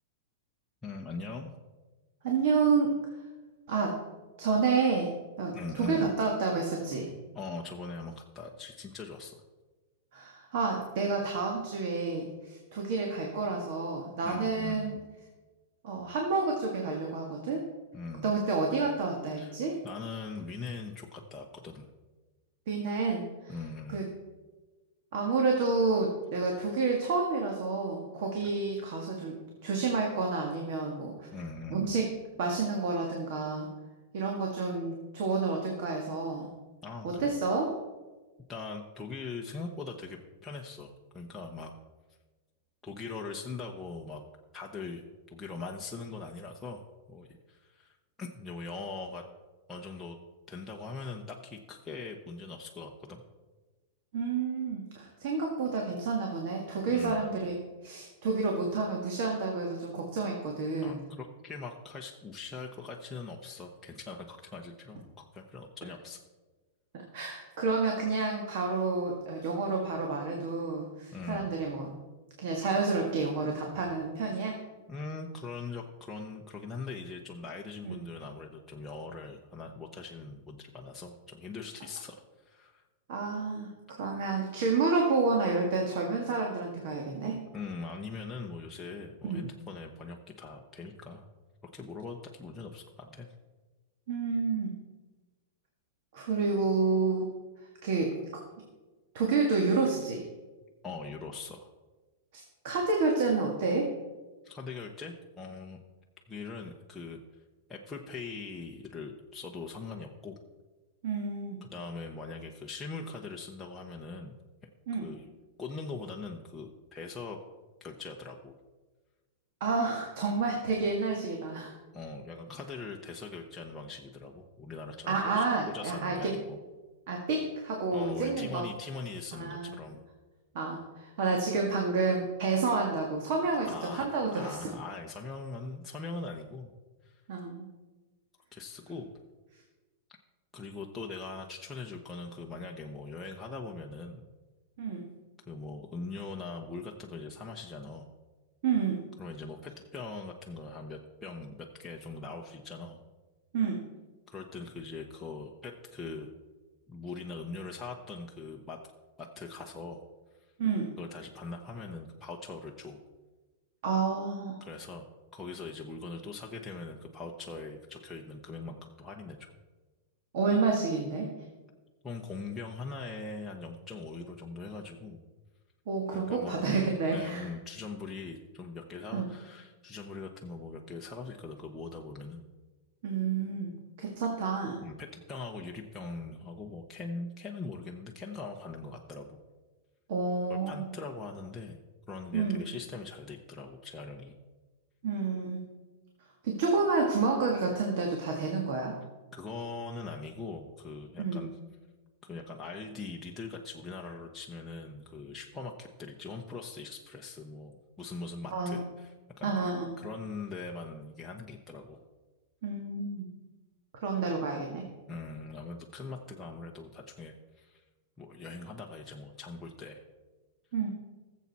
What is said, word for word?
음, 안녕. 안녕. 아, 전에 어, 응, 독일 응. 갔다 왔다고 했었지. 어, 저번에 한번 갔다 왔지. 진짜 좋았어. 아, 내가 다음 주에 독일에 갈 거라서 응, 나는 응, 어, 함버그 쪽에 가려고 하거든. 너 응. 그때 어디 갔다 왔다 했지? 나는 뮌헨 쪽 갔다 왔거든. 뮌헨. 응, 그 응, 아무래도 내가 독일 처음이라서 거기 가서 좀 조심할 거나 아니면 뭐 응, 응. 음식 맛있는 거라든가 이런 거 좀 조언을 얻을까 해서 아, 그래. 어땠어? 일단 독일 생각보다 되게 편했어. 그러니까 막 독일어를 쓴다고 막 다들 독일어만 쓰는 건 아니라서 뭐 이제 뭐 영어가 어느 정도 된다고 하면은 딱히 크게 문제는 없을 것 같거든. 음, 생각보다 괜찮나 보네. 독일 음. 사람들이 독일어 못하면 무시한다고 해서 좀 아, 걱정했거든. 그렇게 막 하시, 무시할 것 같지는 없어. 괜찮아. 걱정하실 필요, 걱정할 필요는 전혀 없어. 그러면 그냥 바로 어, 영어로 바로 말해도 음, 사람들이 뭐 그냥 자연스럽게 영어로 답하는 편이야? 음, 그런 적, 그런, 그러긴 한데, 이제 좀 나이 드신 음. 분들은 아무래도 좀 영어를 하나, 못 하시는 분들이 많아서 좀 힘들 수도 있어. 아, 그러면 길 물어보거나 이럴 땐 젊은 사람들한테 가야겠네. 음, 아니면은 뭐 요새 뭐 음. 핸드폰에 번역기 다 되니까, 그렇게 물어봐도 딱히 문제는 없을 것 같아. 음, 그리고 그 독일도 유로 쓰지. 어, 유로 써. 카드 결제는 어때? 카드 결제? 어, 독일은 그 애플페이를 써도 상관이 없고, 음, 그 다음에 만약에 그 실물 카드를 쓴다고 하면은 음. 그 꽂는 거보다는 그 대서 결제하더라고. 아, 정말 되게 옛날식이다. 어, 약간 카드를 대서 결제하는 방식이더라고. 우리나라처럼 꽂, 아, 아, 꽂아서 아, 하는 게 이렇게, 아니고. 아, 삑 하고 어, 우리 찍는 거. 티머니, 티머니 쓰는 아, 것처럼. 아, 아, 나 지금 방금 배서한다고 서명을 직접 아, 한다고 들었어. 아, 아, 서명은, 서명은 아니고, 아, 그렇게 쓰고, 그리고 또 내가 하나 추천해 줄 거는 그 만약에 뭐 여행하다 보면은 음, 그 뭐 음료나 물 같은 거 이제 사 마시잖아. 음, 그러면 이제 뭐 페트병 같은 거 한 몇 병, 몇 개 정도 나올 수 있잖아. 음, 그럴 땐 그 이제 그 페트 그 물이나 음료를 사왔던 그 마, 마트 가서 음. 그걸 다시 반납하면은 그 바우처를 줘. 아, 그래서 거기서 이제 물건을 또 사게 되면은 그 바우처에 적혀 있는 금액만큼 또 할인해 줘. 얼마씩인데? 총 공병 하나에 한 영 점 오 유로 정도 해가지고 오, 그럼 그러니까 꼭 뭐 받아야겠네. 네, 음, 주전부리 좀 몇 개 사, 음, 주전부리 같은 거 뭐 몇 개 사갈 수 있거든. 그거 모으다 보면은. 음, 괜찮다. 음, 페트병하고 유리병하고 뭐 캔, 캔은 모르겠는데 캔도 아마 받는 것 같더라고. 그걸 오, 판트라고 하는데 그런 게 되게 음, 시스템이 잘 돼 있더라고, 재활용이. 음. 그 조그마한 구멍가게 같은 데도 다 되는 거야? 그거는 아니고 그 음, 약간 그 약간 알디, 리들 같이 우리나라로 치면은 그 슈퍼마켓들 있지. 홈플러스 익스프레스 뭐 무슨 무슨 아, 마트 아, 약간 아, 그런 데만 이게 하는 게 있더라고. 음, 그런 데로 가야겠네. 음, 아무래도 큰 마트가 아무래도 나중에 뭐 여행하다가 이제 뭐 장볼 때 음.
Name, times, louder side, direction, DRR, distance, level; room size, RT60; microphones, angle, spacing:
voice 1, 0.8-1.5 5.5-6.1 7.3-9.4 14.2-15.0 17.9-18.3 19.4-19.5 19.8-21.9 23.5-24.0 31.3-32.0 36.8-37.4 38.5-41.7 42.8-44.2 44.5-49.2 49.7-50.2 50.5-53.2 56.9-57.3 60.8-65.0 65.3-66.2 71.1-71.5 74.9-82.8 87.5-91.3 91.7-93.3 100.8-101.7 104.4-105.8 106.3-107.2 107.7-110.4 111.6-114.4 115.0-115.3 115.6-117.4 117.8-118.5 121.9-125.4 125.7-126.6 127.9-130.0 133.6-136.7 137.0-137.2 138.5-139.1 140.5-144.2 145.5-148.1 149.2-153.0 154.3-156.3 156.9-158.8 159.2-160.0 161.0-163.0 164.6-165.1 165.3-169.5 172.0-175.2 176.1-176.6 177.1-182.4 184.8-189.4 190.5-191.8 192.1-194.3 199.3-201.6 202.2-212.0 215.1-217.8 218.2-220.0, left 4 dB, 10° left, -2 dB, 0.7 m, -41 dB
voice 2, 2.2-2.9 3.7-4.0 4.4-5.1 5.4-7.1 10.1-15.0 15.8-17.7 18.2-19.8 22.7-23.5 23.9-24.0 25.1-29.4 29.6-31.3 31.7-32.1 32.4-33.7 34.1-36.5 37.0-37.7 54.1-61.0 66.9-71.9 72.4-74.6 77.8-77.9 83.1-87.4 89.2-89.5 94.1-94.7 96.1-97.3 97.8-98.4 99.1-100.2 102.3-103.9 111.0-111.6 114.9-115.1 119.6-121.7 125.1-126.3 127.1-128.7 129.3-129.7 130.5-134.7 137.3-137.7 144.8-145.1 148.6-149.0 153.5-153.8 160.6-160.9 163.8-164.6 170.3-171.3 175.9-177.5 179.1-179.2 183.0-183.7 184.0-184.8 190.1-190.9 192.3-192.6 195.0-195.7 196.4-199.0 201.2-201.5 208.5-208.8 209.4-209.9 212.6-213.3 214.0-214.9 220.7-220.9, right 4 dB, 50° right, 1 dB, 1.8 m, -29 dB
19.0 x 7.3 x 4.1 m, 1.3 s
supercardioid pair, 170°, 0 cm